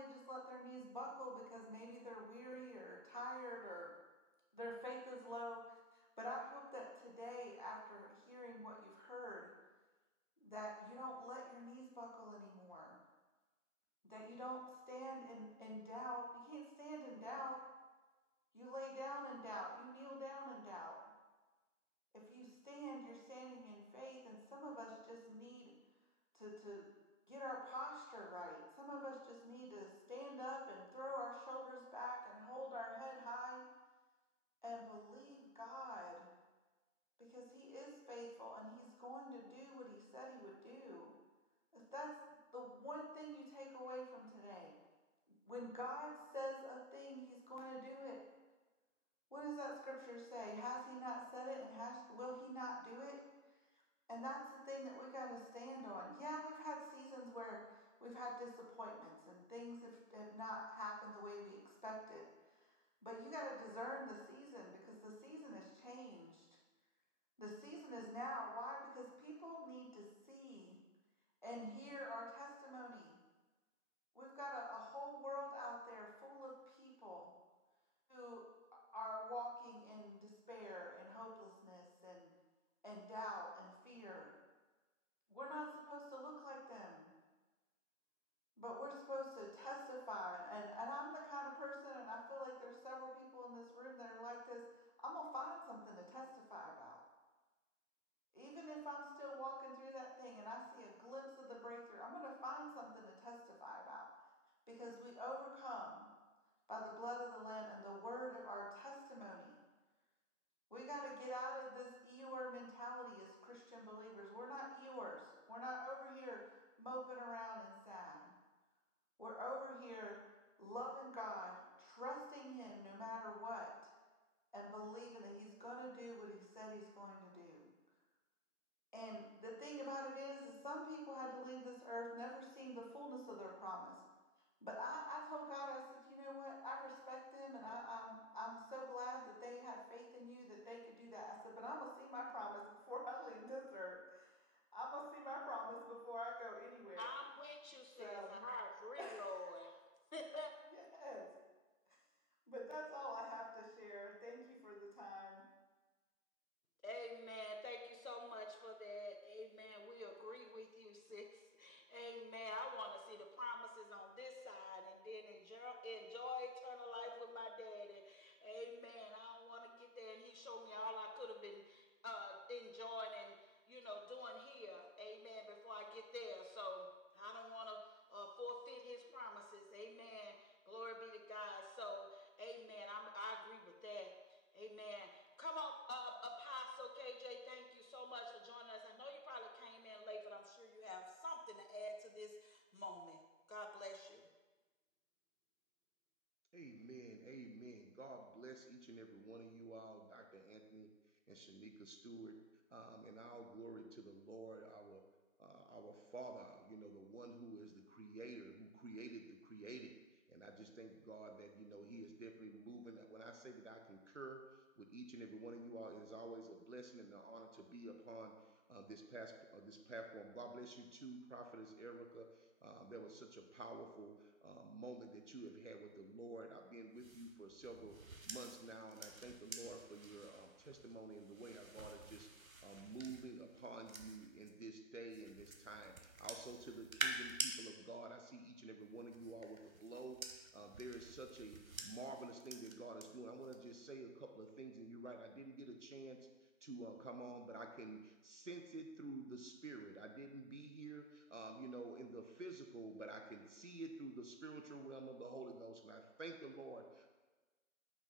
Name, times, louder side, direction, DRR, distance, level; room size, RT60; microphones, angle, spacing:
voice 1, 0.0-3.9 4.5-5.6 5.9-9.5 10.4-13.0 14.0-17.6 18.5-21.0 22.1-25.7 26.3-26.9 27.3-33.6 34.6-36.3 37.2-41.1 41.7-44.7 45.4-48.2 49.3-53.2 54.1-62.3 63.0-66.5 67.4-70.8 71.4-73.2 74.1-77.3 78.1-78.4 78.9-82.3 82.8-84.3 85.3-87.1 88.6-97.0 98.3-104.0 104.7-106.1 106.7-109.6 110.7-118.3 119.2-120.2 120.6-123.7 124.5-127.6 128.9-134.0 134.6-144.3 144.7-147.1 148.0-148.4 149.0-149.3 149.6-149.7 150.7-151.3 152.5-155.4, equal, 35° left, -3 dB, 1.2 m, -48 dB
voice 2, 147.0-149.7 150.1-150.5 156.8-176.9 177.1-184.1 184.5-193.2 193.5-194.2, left 2 dB, 80° left, 3 dB, 1.4 m, -49 dB
voice 3, 196.5-200.9 201.3-202.4 202.7-205.0 205.4-209.9 210.3-214.4 214.8-218.3 218.7-222.3 222.6-224.2 224.4-228.0 228.3-232.3 232.6-246.2 246.6-257.1, right 2 dB, 60° right, 4 dB, 1.0 m, -52 dB
sound 1, 227.0-234.5 235.1-237.6 238.8-243.0 243.4-243.8, right 2 dB, 85° right, 1.1 m, -49 dB
6.7 x 5.9 x 4.0 m, 1.2 s
figure-of-eight pair, 175°, 40 cm